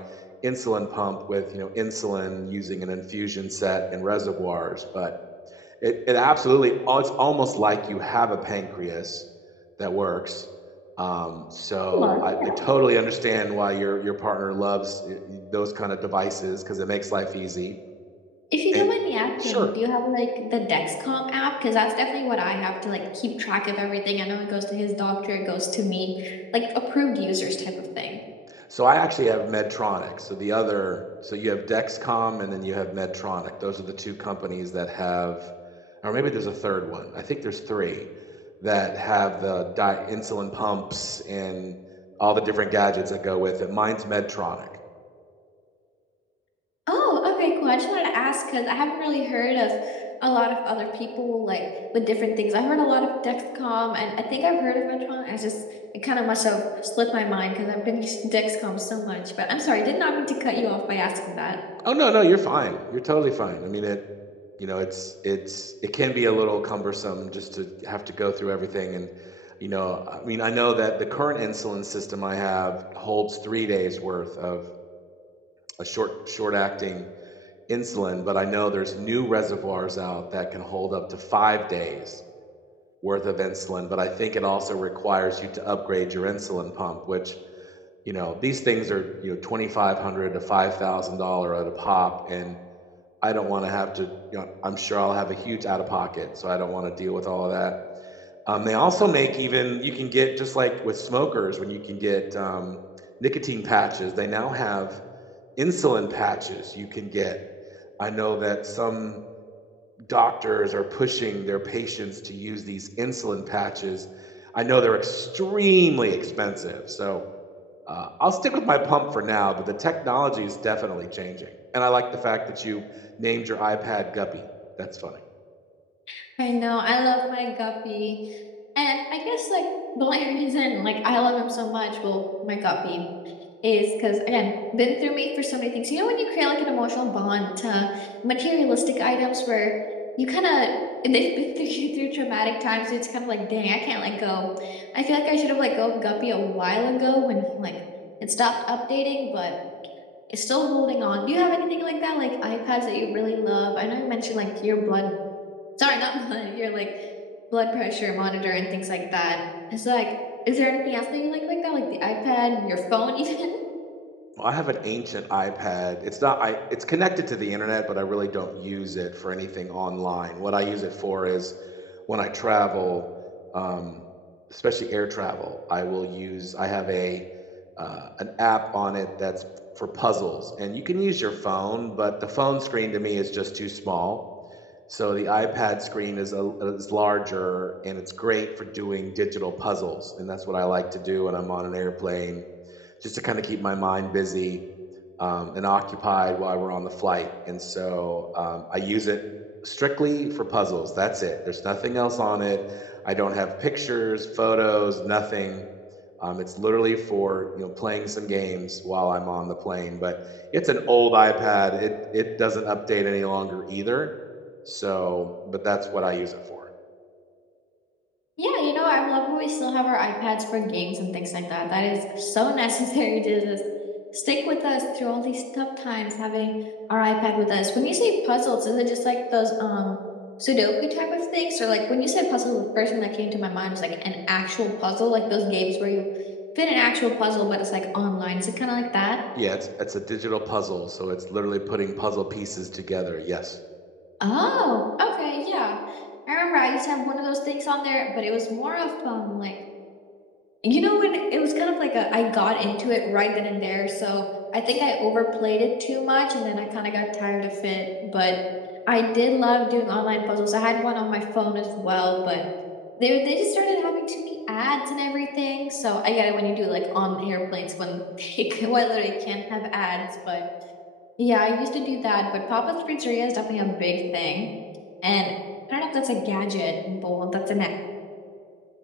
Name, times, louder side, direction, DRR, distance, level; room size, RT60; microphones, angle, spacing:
voice 1, 0.0-5.1 5.5-9.2 9.8-10.5 11.0-17.7 18.7-18.9 19.4-19.7 28.5-35.5 36.0-38.0 38.6-41.7 42.2-44.7 61.8-64.0 64.6-74.6 75.8-77.0 77.7-82.2 83.0-87.4 87.6-87.7 88.1-92.6 93.2-97.7 98.0-102.8 103.2-105.0 105.6-107.4 108.0-109.2 110.1-117.2 117.9-124.4 124.8-125.2 164.4-166.6 166.9-173.0 173.5-174.0 174.5-177.2 177.8-179.3 179.8-184.2 184.9-192.4 192.7-194.6 195.2-199.2 199.6-205.6 206.2-214.1 214.7-216.7 239.4-239.6 239.9-243.6, right 2 dB, 15° right, 8 dB, 0.5 m, -25 dB
voice 2, 11.9-12.6 18.5-28.2 46.9-51.6 51.9-61.6 126.1-128.4 128.8-129.6 130.0-133.1 133.6-139.7 140.2-140.7 141.0-147.7 148.2-149.5 150.3-155.1 155.8-157.1 157.5-159.4 159.7-160.1 160.5-163.6 218.4-223.6 224.1-226.6 226.9-230.0 230.4-236.0 236.5-239.2 244.2-249.5 250.6-254.3 254.5-258.4 258.9-262.5 263.0-270.4 271.2-274.5 275.0-275.3 275.7-277.7, left 3 dB, 75° left, 4 dB, 1.3 m, -24 dB
11.5 x 8.7 x 4.0 m, 2.4 s
cardioid pair, 90°, 20 cm